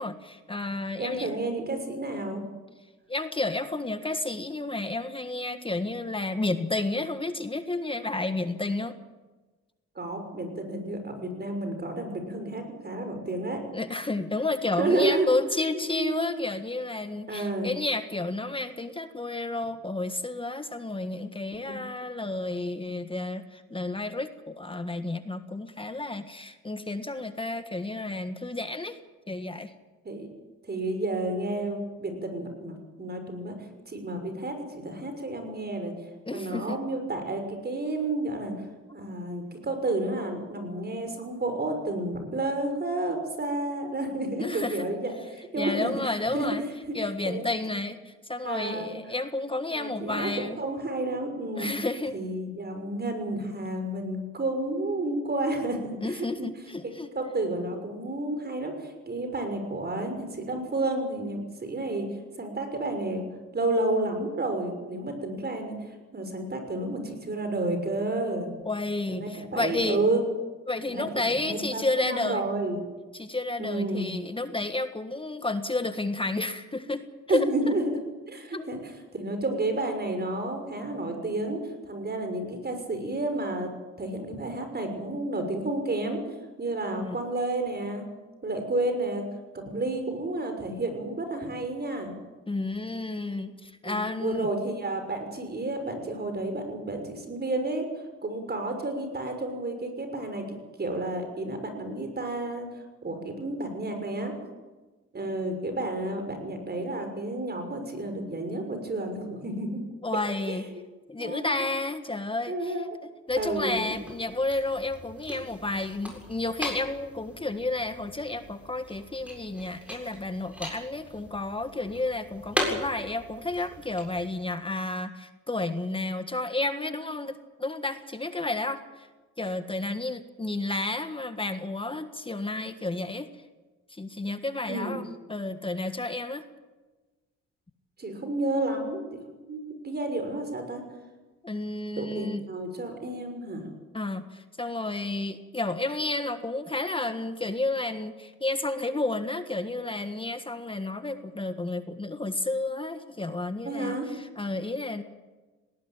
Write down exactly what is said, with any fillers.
rồi. À, em thường nghe những ca sĩ nào? Em kiểu em không nhớ ca sĩ nhưng mà em hay nghe kiểu như là Biển Tình ấy, không biết chị biết biết như bài Biển Tình không? Có, Biển Tình hình như ở Việt Nam mình có Đàm Vĩnh Hưng hát cũng khá là nổi tiếng đấy. Đúng rồi, kiểu nghe cũng chill chill á, kiểu như là à. Cái nhạc kiểu nó mang tính chất bolero của hồi xưa á, xong rồi những cái uh, lời uh, lời lyric của bài nhạc nó cũng khá là khiến cho người ta kiểu như là thư giãn ấy, kiểu vậy. Thì thì bây giờ nghe Biển Tình nói chung là chị mà biết hát thì chị đã hát cho em nghe này, mà nó miêu tả cái cái gọi là à, cái câu từ đó là nằm nghe sóng vỗ từng lơ hớp xa kiểu kiểu như vậy. Dạ đúng rồi đúng rồi, kiểu Biển Tình này, xong rồi à, em cũng có nghe một bài cũng không hay đâu. Ừ. Thì dòng ngân hà mình cũng qua cái câu từ của nó cũng hay lắm. Cái bài này của nhạc sĩ Đông Phương, thì nhạc sĩ này sáng tác cái bài này lâu lâu lắm rồi, nếu mà tính ra sáng tác từ lúc mà chị chưa ra đời cơ. Uầy, vậy thì ừ, vậy thì lúc đấy chị chưa ra đời rồi. Chị chưa ra đời ừ. Thì lúc đấy em cũng còn chưa được hình thành. Thì nói chung cái bài này nó khá là nổi tiếng, thành ra là những cái ca sĩ mà thể hiện cái bài hát này cũng nổi tiếng không kém, như là ừ. Quang Lê nè, Lệ Quyên nè, Cẩm Ly cũng thể hiện cũng rất là hay nha. Ừ. À, vừa rồi thì bạn chị bạn chị hồi đấy bạn bạn chị sinh viên ấy cũng có chơi guitar trong với cái cái bài này, cái kiểu là ý là bạn đánh guitar của cái bản nhạc này á. Ờ, cái bản bản nhạc đấy là cái nhóm của chị là được giải nhất của trường. Ôi dữ ta, trời ơi. Nói chung là nhạc bolero em cũng nghe một vài, nhiều khi em cũng kiểu như là hồi trước em có coi cái phim gì nhỉ, Em Là Bà Nội Của Anh ấy, cũng có kiểu như là cũng có một cái bài em cũng thích lắm, kiểu bài gì nhỉ, à, Tuổi Nào Cho Em ấy, đúng không đúng không ta, chị biết cái bài đó không, kiểu tuổi nào nhìn nhìn lá mà vàng úa chiều nay, kiểu vậy ấy. Chị, chị nhớ cái bài ừ. đó không? Ừ, Tuổi Nào Cho Em á. Chị không nhớ lắm, cái giai điệu nó là sao ta? Uhm... Tuổi nào cho em hả? À, xong rồi kiểu em nghe nó cũng khá là kiểu như là nghe xong thấy buồn á, kiểu như là nghe xong là nói về cuộc đời của người phụ nữ hồi xưa á, kiểu như là uh, ý là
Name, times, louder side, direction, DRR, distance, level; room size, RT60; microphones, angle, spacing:
voice 1, 0.0-1.3 3.1-8.9 13.7-29.0 29.3-29.7 36.3-36.8 44.4-44.9 45.5-46.6 46.9-50.6 51.6-52.2 56.0-57.1 68.6-70.0 70.7-72.4 73.1-77.5 78.5-78.6 86.9-87.2 92.5-94.5 110.0-110.7 111.1-112.7 113.3-129.1 129.4-133.3 133.9-135.0 135.3-136.4 141.4-142.4 143.9-155.0, left 2 dB, 15° left, 9 dB, 1.5 m, -31 dB
voice 2, 1.0-2.5 10.0-13.6 14.8-15.3 16.0-16.2 17.3-17.7 30.0-30.3 30.6-33.5 33.9-35.9 36.3-38.5 38.9-45.9 46.3-46.5 47.2-47.8 48.4-49.0 49.7-51.7 52.1-56.5 57.1-62.1 62.4-63.2 63.5-65.7 66.1-68.5 69.1-70.2 70.9-72.8 73.6-74.2 77.3-77.9 78.3-81.6 81.9-83.7 84.0-86.2 86.6-88.1 88.4-89.2 89.5-92.1 93.8-97.8 98.2-102.7 103.0-104.3 105.1-109.8 110.1-110.6 111.2-111.7 112.5-112.9 113.4-113.9 134.7-135.0 138.0-139.2 139.5-140.8 142.0-143.8 153.6-154.1, right 2 dB, 35° right, 6 dB, 6.2 m, -31 dB
sound 1, 113.3-124.3, equal, 5° right, 7.6 m, -39 dB
19.0 x 19.0 x 9.1 m, 1.2 s
cardioid pair, 90°, 30 cm